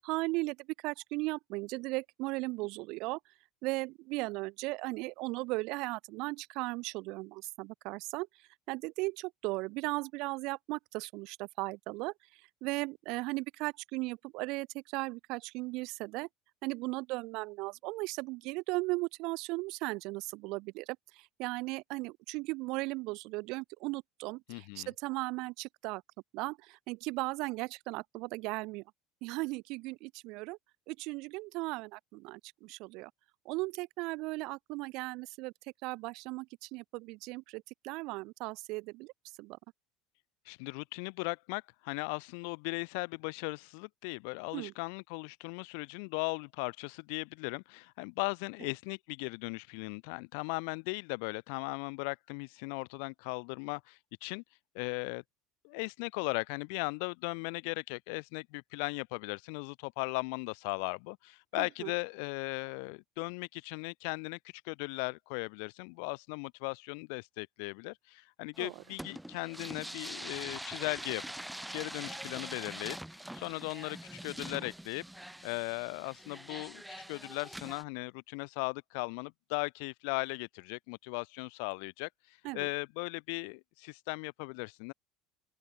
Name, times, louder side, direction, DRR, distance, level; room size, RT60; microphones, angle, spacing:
voice 1, 0.0-3.2 3.6-8.3 8.7-16.3 16.6-26.0 26.3-28.8 29.2-30.6 30.9-33.1 33.5-39.1 39.4-39.6 44.5-44.7 61.6-61.9 68.6-68.7 82.4-82.7, right 24 dB, 60° right, 7.5 m, -37 dB
voice 2, 24.5-24.9 40.4-54.4 54.7-55.2 55.6-64.4 64.6-71.2 71.7-73.0 73.3-75.0 75.4-82.1 82.5-84.9, left 38 dB, 75° left, 3.2 m, -38 dB
sound 1, 68.6-77.8, right 1 dB, ahead, 2.3 m, -44 dB
open air
cardioid pair, 155°, 0 cm